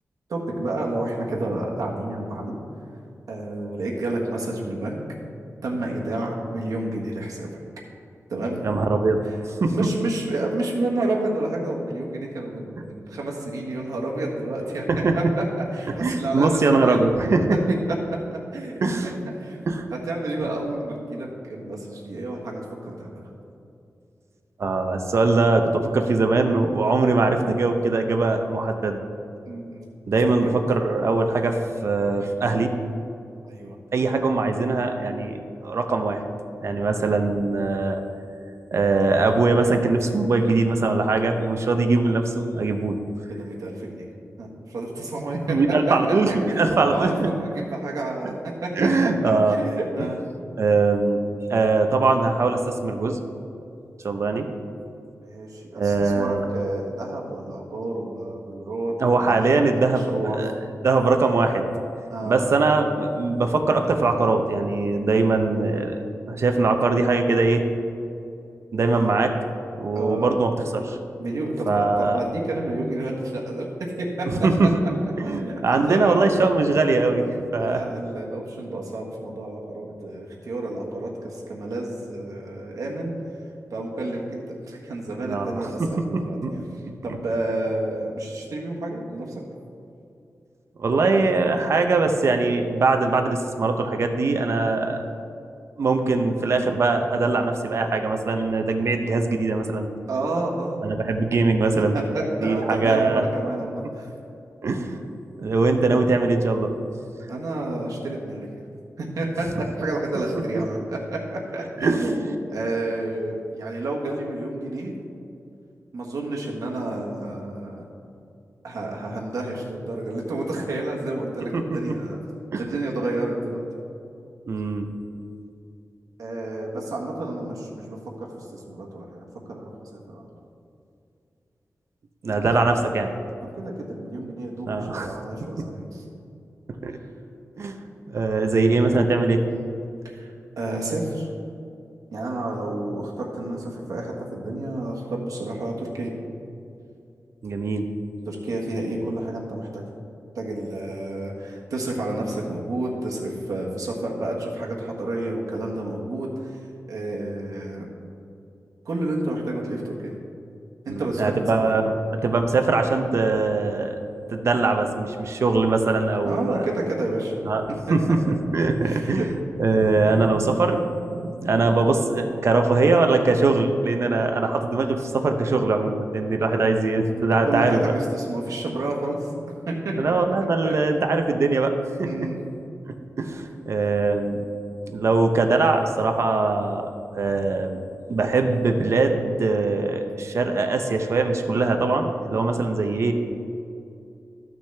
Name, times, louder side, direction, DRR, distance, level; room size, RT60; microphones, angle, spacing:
voice 1, 0.3-2.6 3.3-5.0 5.6-7.5 8.3-8.7 9.2-9.3 9.7-14.9 15.1-17.4 18.3-19.1 19.4-19.6 19.9-23.2 29.5-29.8 30.2-30.7 33.4-33.8 43.3-44.0 44.4-45.6 45.9-48.9 49.2-50.2 50.5-50.6 55.2-60.4 62.1-62.4 69.9-70.4 71.2-74.7 75.2-76.3 77.6-83.2 83.7-86.4 87.0-89.4 100.1-100.8 101.8-104.1 107.3-108.5 109.0-114.9 115.9-117.8 118.6-122.2 122.6-123.6 126.2-130.3 133.6-136.0 140.0-141.3 142.1-146.1 148.3-149.8 150.3-156.6 156.9-157.8 158.8-160.1 160.8-161.6 166.2-167.3 168.8-169.2 177.1-179.3 179.7-180.0 180.6-180.7 182.0-182.4 192.3-192.6, right 2 dB, 75° right, -2 dB, 1.5 m, -30 dB
voice 2, 8.6-9.2 9.5-9.7 14.9-15.2 16.0-17.6 18.8-19.1 19.7-19.9 20.4-20.5 24.6-29.0 30.1-32.7 33.9-35.4 35.6-36.2 36.6-38.0 38.7-43.0 45.5-47.3 48.2-48.3 48.7-49.6 50.6-51.2 51.5-53.2 54.0-54.5 55.7-56.4 59.0-60.5 60.8-61.6 62.3-66.0 66.3-67.6 68.7-69.3 69.8-71.0 71.7-72.2 74.3-74.7 75.2-77.3 77.5-77.8 85.2-86.5 90.8-95.0 95.8-99.9 100.8-102.0 102.4-103.2 104.6-105.0 105.4-106.7 111.8-112.2 121.5-121.8 122.5-122.6 124.5-124.9 132.2-133.1 134.7-135.1 135.4-135.5 136.8-137.0 137.6-137.8 138.1-139.4 147.4-147.8 160.9-161.9 162.2-164.0 164.3-166.7 167.4-167.6 167.9-169.2 169.6-177.9 180.0-181.7 182.0-182.3 182.9-184.4 184.8-186.9 187.1-187.8 188.1-193.1, right 3 dB, 50° right, 5 dB, 0.7 m, -22 dB
13.5 x 6.0 x 3.4 m, 2.6 s
wide cardioid pair, 180°, 6 cm